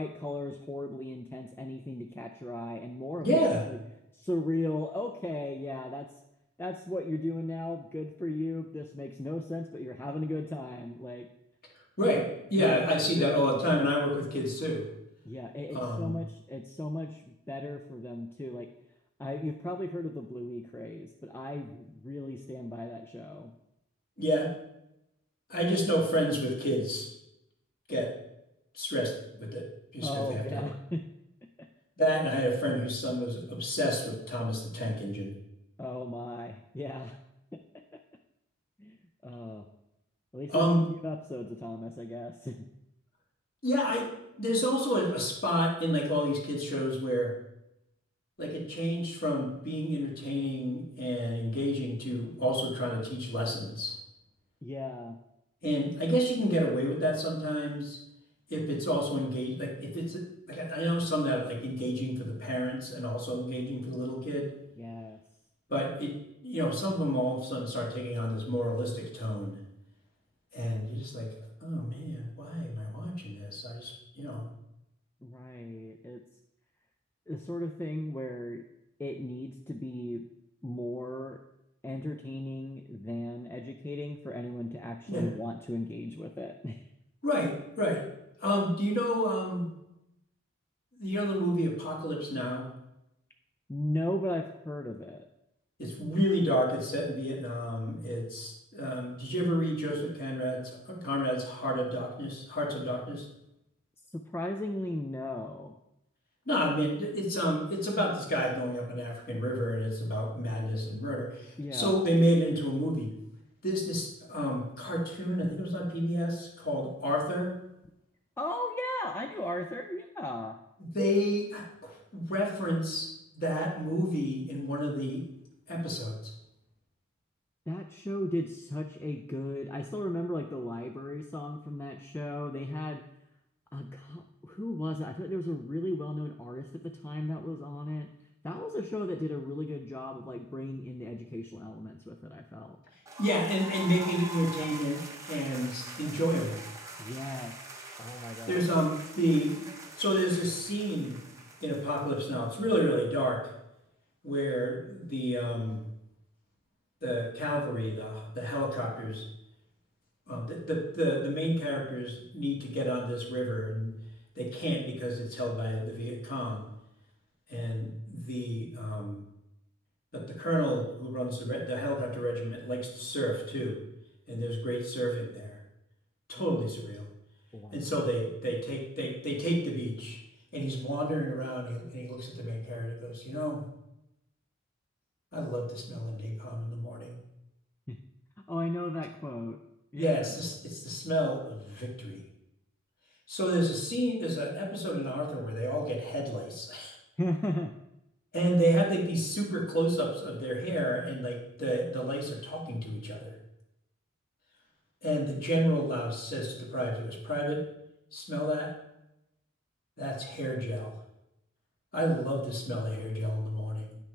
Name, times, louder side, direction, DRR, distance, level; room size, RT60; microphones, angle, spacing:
voice 1, 0.0-3.4 3.7-3.8 4.1-6.1 6.6-11.3 12.6-12.8 13.1-13.9 15.2-18.7 19.2-23.5 30.0-31.0 31.6-31.7 35.8-37.2 37.9-38.0 38.8-39.0 39.2-39.7 40.3-42.6 54.6-55.2 64.8-65.2 75.2-76.2 77.3-78.6 79.0-80.2 80.6-81.4 81.8-86.9 93.7-95.3 104.1-105.7 111.6-111.9 118.4-120.6 127.7-133.0 133.7-138.1 138.4-142.8 147.0-148.6 176.4-176.6 177.5-177.9 187.9-188.0 188.5-189.6 189.9-190.4 197.2-197.7, left 1 dB, 10° left, 4 dB, 0.4 m, -36 dB
voice 2, 3.2-3.6 12.0-14.9 15.7-16.1 24.2-24.5 25.5-27.1 27.9-28.1 28.7-29.1 29.4-29.7 29.9-30.6 32.0-35.3 40.5-40.8 43.6-44.1 44.4-47.3 48.4-53.9 55.6-58.0 58.5-64.5 65.7-66.2 66.4-69.6 70.5-71.3 71.6-74.5 85.1-85.3 87.2-88.1 88.4-89.7 91.0-92.7 95.8-103.3 106.5-113.1 113.6-117.5 120.9-123.1 123.3-125.2 125.7-126.2 143.2-146.6 148.5-149.7 150.0-151.2 151.6-153.4 154.2-155.8 157.0-159.3 160.3-164.0 164.4-166.6 167.5-169.2 170.1-173.8 174.3-175.6 176.3-177.1 177.7-180.2 180.5-183.6 185.3-187.2 190.0-192.2 193.3-196.9 198.3-203.3 205.0-207.6 208.1-208.7 210.0-210.9 211.9-214.0, equal, 45° left, -2 dB, 2.0 m, -30 dB
sound 1, 143.1-152.8, right 2 dB, 15° right, 0.8 m, -44 dB
9.9 x 6.1 x 3.3 m, 0.84 s
head